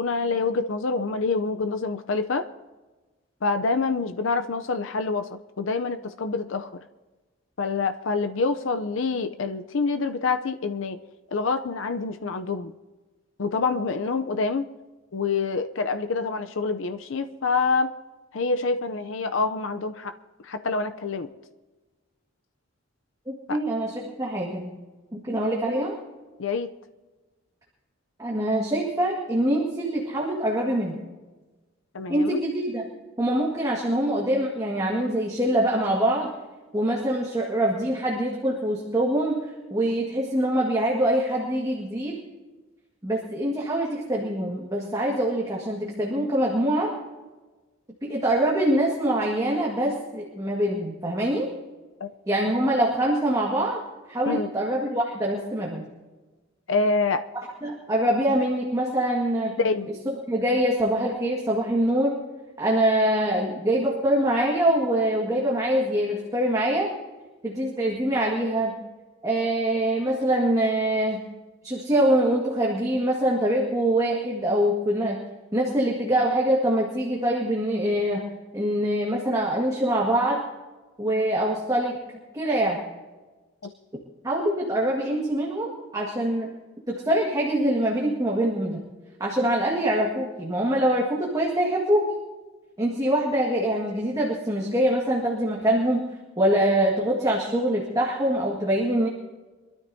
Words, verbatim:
أنا ليّا وجهة نظر وهُم ليهم وجهة نظر مختلفة، فدايمًا مش بنعرف نوصل لحل وسط، ودايمًا التاسكات بتتأخر. فال فاللي بيوصل للteam leader بتاعتي إن الغلط من عندي مش من عندهم، وطبعًا بما إنهم قُدام وكان قبل كده طبعًا الشغل بيمشي، فهي شايفة إن هي آه هُم عندهم حق حتى لو أنا اتكلمت. ف بُصّي، أنا شايفة حاجة، ممكن أقول لِك عليها؟ يا ريت. أنا شايفة إن أنتِ اللي تحاولي تقرّبي منهم. أنتِ تمام. الجديدة، هُم ممكن عشان هُم قُدام يعني عاملين زي شِلّة بقى مع بعض، ومثلًا مش رافضين حد يدخل في وسطهم، وتحسّي إن هُم بيعادوا أي حد ييجي جديد، بس أنتِ حاولي تكسبيهم، بس عايزة أقول لِك عشان تكسبيهم كمجموعة ت تقرّبي لناس معيّنة بس ما بينهم، فاهماني؟ يعني هُم لو خمسة مع بعض حاولي إمم. تقرّبي لواحدة بس ما بينهم. آآ واحدة قرّبيها منِّك مثلًا إزاي؟ الصبح جاية صباح الخير، صباح النور، أنا جايبة فطار معايا و وجايبة معايا زيادة، تفطري معايا؟ تبتدي تعزمي عليها، آآ مثلًا شُفتيها و وأنتم خارجين مثلًا طريقكم واحد أو في ن نفس الاتجاه أو حاجة، طب ما تيجي طيب إن آآ إن مثلًا نمشي مع بعض وأوصّلِك، كده يعني. حاولي تتقرّبي أنتِ منهم عشان تكسري الحاجز اللي ما بينِك وما بينهم ده، عشان على الأقل يعرفوكِ، ما هُم لو عرفوكِ كويس هيحبوكِ. أنتِ واحدة ج يعني جديدة بس مش جاية مثلًا تاخدي مكانهم ولا تغطي على الشغل بتاعهم أو تبيّني إن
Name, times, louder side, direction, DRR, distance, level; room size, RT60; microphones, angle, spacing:
voice 1, 0.0-2.4 3.4-6.8 7.6-11.0 11.3-12.7 13.4-14.6 15.1-17.9 18.3-20.1 20.4-21.3 23.5-23.6 26.4-26.7 31.9-32.4 52.0-52.1 54.3-54.5 56.7-57.3 59.6-59.9 83.6-83.7, left 4 dB, 75° left, 8 dB, 0.6 m, -26 dB
voice 2, 23.3-24.7 25.1-25.9 28.2-31.0 32.1-32.9 33.2-36.3 36.7-42.2 43.0-46.9 48.0-51.5 52.3-53.8 54.1-55.8 57.6-59.6 60.3-62.2 62.6-66.9 67.4-68.7 69.2-71.2 71.6-75.2 75.5-78.2 78.5-80.4 81.0-82.0 82.3-82.8 84.2-86.5 86.9-88.8 89.2-92.1 92.8-96.0 96.4-99.1, right 1 dB, 20° right, -3 dB, 1.8 m, -24 dB
24.5 x 13.0 x 2.8 m, 1.2 s
head